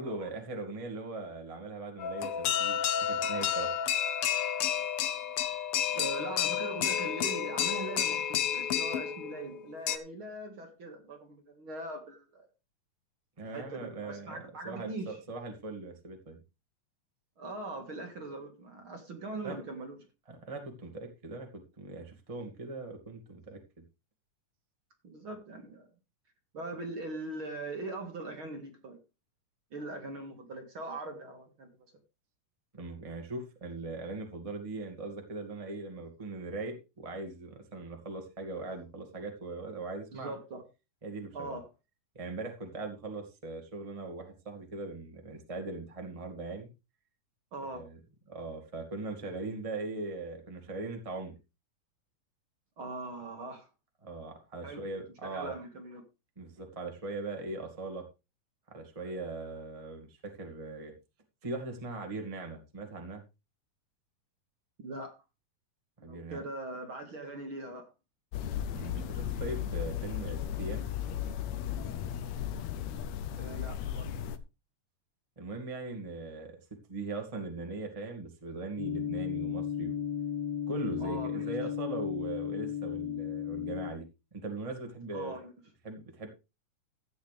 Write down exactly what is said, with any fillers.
برضه اخر اغنيه اللي هو اللي عملها بعد ما ليلى سابته دي كانت نهايه الصراحه. لا انا فاكر اغنيه كان ليه عاملها ليلى مخصوص اسمها اسم ليلى ليلى مش عارف كده رغم مغنيها بال بس ما صباح عجبنيش. صباح الفل يا ثابت. طيب اه في الاخر ظبط مع- اصل الجامعه دول ما انا بيكملوش. انا كنت متاكد، انا كنت يعني شفتهم كده كنت متاكد. بالظبط يعني بقى بال... ال... ايه افضل اغاني ليك طيب؟ ايه الاغاني المفضله لك سواء عربي او اجنبي مثلا؟ لما يعني شوف الاغاني المفضله دي، انت قصدك كده اللي انا ايه لما بكون رايق وعايز مثلا اخلص حاجه وقاعد بخلص حاجات و- وعايز اسمعها، بالظبط اه هي دي اللي بشغلها. اه يعني امبارح كنت قاعد بخلص آه، شغل انا وواحد صاحبي كده بن- بنستعد للامتحان النهارده يعني. اه اه آه، فكنا مشغلين بقى ايه، آه، كنا مشغلين انت عمري. اه اه على حلو كنت شويه مشغلها من اه كام يوم. بالظبط، على شويه بقى ايه اصاله، على شويه آه، مش فاكر آه، في واحده اسمها عبير نعمه، سمعت عنها؟ لا عبير لو نعمه كده ابعت لي اغاني ليها بقى. مش شفت طيب آه، فيلم ست ايام؟ آه لا برضه. المهم يعني ان الست دي هي اصلا لبنانيه فاهم، بس بتغني لبناني ومصري وكله اه زي زي ماشي. اصاله و- واليسا وال- والجماعه دي. انت بالمناسبه بتحب اه ماشي. بتحب بتحب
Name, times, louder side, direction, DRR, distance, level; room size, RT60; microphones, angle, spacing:
voice 1, 0.0-2.8 3.1-3.7 13.4-16.4 19.4-19.6 20.3-23.6 32.7-40.3 41.0-41.6 42.1-46.7 47.7-48.0 48.3-51.3 54.0-55.6 56.3-58.0 58.7-60.9 61.4-63.2 66.0-66.4 68.7-70.9 75.3-76.5 76.9-80.0 80.7-84.0 84.3-85.3 85.8-86.3, right 3 dB, 15° right, 3 dB, 1.6 m, -40 dB
sound 1, 2.0-10.0, left 9 dB, 90° left, 1.2 m, -31 dB
voice 2, 5.9-12.5 13.4-15.2 17.4-20.0 25.0-25.9 26.5-29.0 29.7-31.7 40.1-40.6 41.3-41.6 47.5-47.8 52.8-53.7 54.6-54.8 55.2-56.0 64.8-65.2 66.0-67.9 73.3-74.1 81.0-81.5 85.1-85.5, right 2 dB, 45° right, 4 dB, 2.4 m, -41 dB
sound 2, 68.3-74.4, left 10 dB, 75° left, 1.7 m, -35 dB
sound 3, 78.8-83.9, left 9 dB, 30° left, 4.1 m, -34 dB
14.5 x 9.5 x 3.4 m, 0.28 s
omnidirectional pair, 3.9 m